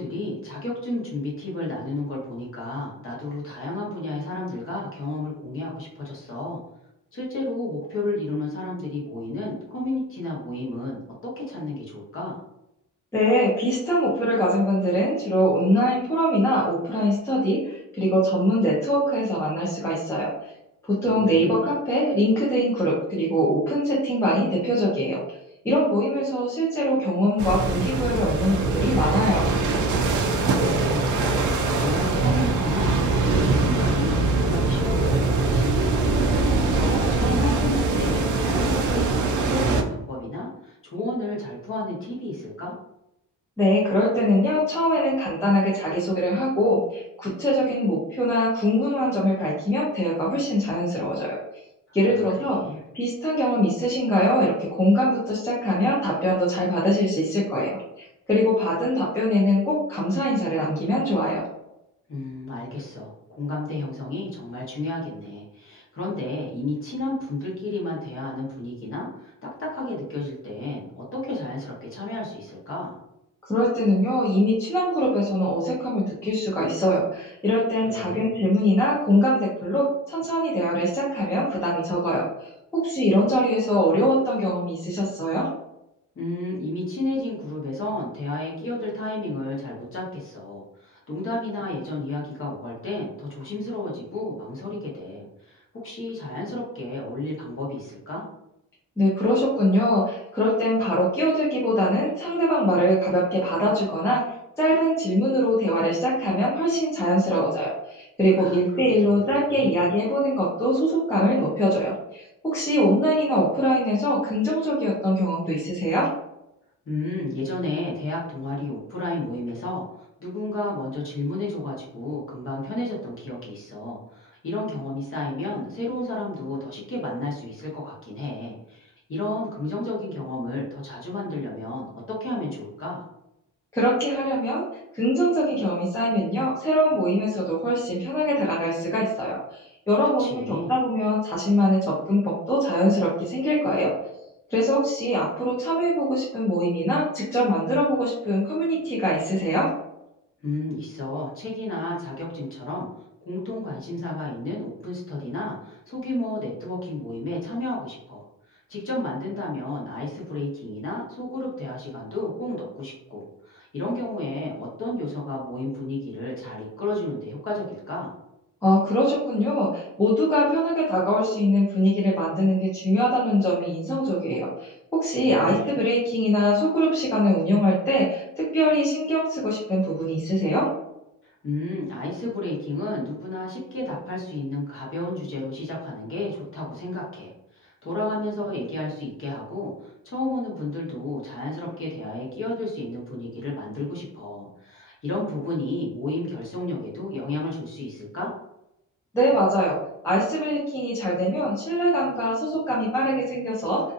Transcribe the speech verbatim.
들이 자격증 준비 팁을 나누는 걸 보니까 나도 다양한 분야의 사람들과 경험을 공유하고 싶어졌어. 실제로 목표를 이루는 사람들이 모이는 커뮤니티나 모임은 어떻게 찾는 게 좋을까? 네, 비슷한 목표를 가진 분들은 주로 온라인 포럼이나 오프라인 스터디, 그리고 전문 네트워크에서 만날 수가 있어요. 보통 네이버 음, 카페, 링크드인 그룹, 그리고 오픈 채팅방이 대표적이에요. 이런 모임에서 실제로 경험과 동기부여를 얻는 분들이 많아요. 그래. 처음에는 그런 모임이 부담이 쉬워 보여. 그래서 처음 나서는 분들이 자연스럽게 참여하게 하는 방법이나 조언을 잘 구하는 팁이 있을까? 네, 그럴 때는요, 처음에는 간단하게 자기소개를 하고 구체적인 목표나 궁금한 점을 밝히면 대화가 훨씬 자연스러워져요. 예를 아, 들어서 그래. "비슷한 경험 있으신가요?" 이렇게 공감부터 시작하면 답변도 잘 받으실 수 있을 거예요. 그리고 받은 답변에는 꼭 감사 인사를 남기면 좋아요. 음, 알겠어. 공감대 형성이 정말 중요하겠네. 그런데 이미 친한 분들끼리만 대화하는 분위기나 딱딱하게 느껴질 땐 어떻게 자연스럽게 참여할 수 있을까? 그럴 때는요, 이미 친한 그룹에서는 어색함을 느낄 수가 있어요. 이럴 땐 작은 그래. 질문이나 공감 댓글로 천천히 대화를 시작하면 부담이 적어요. 혹시 이런 자리에서 어려웠던 경험이 있으셨어요? 음, 이미 친해진 그룹에선 대화에 끼어들 타이밍을 잘 못 잡겠어. 농담이나 예전 이야기가 오갈 땐 더 조심스러워지고 망설이게 돼. 혹시 자연스럽게 어울릴 방법이 있을까? 네, 그러셨군요. 그럴 땐 바로 끼어들기보다는 상대방 말을 가볍게 받아주거나 짧은 질문으로 대화를 시작하면 훨씬 자연스러워져요. 그리고 아, 그게 일 대일로 짧게 좋네. 이야기해보는 것도 소속감을 높여줘요. 혹시 온라인이나 오프라인에서 긍정적이었던 경험도 있으세요? 음, 예전에 대학 동아리 오프라인 모임에서 누군가 먼저 질문해줘가지고 금방 편해졌던 기억이 있어. 이런 경험이 쌓이면 새로운 사람도 더 쉽게 만날 수 있을 것 같긴 해. 이런 긍정적인 경험을 더 자주 만들려면 어떻게 하면 좋을까? 그렇게 하려면 긍정적인 경험이 쌓이면요, 새로운 모임에서도 훨씬 편하게 다가갈 수가 있어요. 여러 모임을 그치. 겪다 보면 자신만의 접근법도 자연스럽게 생길 거예요. 그래서 혹시 앞으로 참여해보고 싶은 모임이나 직접 만들어보고 싶은 커뮤니티가 있으세요? 음, 있어. 책이나 자격증처럼 공통 관심사가 있는 오픈 스터디나 소규모 네트워킹 모임에 참여하고 싶어. 직접 만든다면 아이스 브레이킹이나 소그룹 대화 시간도 꼭 넣고 싶고. 이런 경우에 어떤 요소가 모임 분위기를 잘 이끌어주는데 효과적일까? 아, 그러셨군요. 모두가 편하게 다가올 수 있는 분위기를 만드는 게 중요하다는 점이 인상적이에요. 혹시 아이스 그래. 브레이킹이나 소그룹 시간을 운영할 때 특별히 신경 쓰고 싶은 부분이 있으세요? 음, 아이스 브레이킹은 누구나 쉽게 답할 수 있는 가벼운 주제로 시작하는 게 좋다고 생각해. 돌아가면서 얘기할 수 있게 하고 처음 오는 분들도 자연스럽게 대화에 끼어들 수 있는 분위기를 만들고 싶어. 이런 부분이 모임 결속력에도 영향을 줄 수 있을까? 네, 맞아요. 아이스 브레이킹이 잘 되면 신뢰감과 소속감이 빠르게 생겨서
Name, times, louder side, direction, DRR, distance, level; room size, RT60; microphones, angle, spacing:
voice 1, 0.0-6.6 7.1-12.4 21.0-21.7 30.2-42.7 51.9-52.8 62.1-72.9 77.8-78.3 86.1-98.2 108.4-109.8 116.9-119.8 120.2-133.1 140.2-140.7 150.4-152.9 153.2-168.1 175.1-175.8 181.2-198.3, left 2 dB, 40° left, -4 dB, 0.9 m, -32 dB
voice 2, 13.1-20.3 20.8-25.2 25.6-29.5 43.6-51.4 51.9-52.6 52.9-57.7 58.0-61.4 73.5-85.5 99.0-104.2 104.6-116.1 133.7-134.6 134.9-143.9 144.5-149.7 168.6-180.7 199.1-199.8 200.0-203.8, equal, 10° left, -6 dB, 0.5 m, -23 dB
sound 1, 27.4-39.8, right 3 dB, 65° right, 0.5 m, -22 dB
2.6 x 2.5 x 2.5 m, 0.82 s
wide cardioid pair, 175°, 33 cm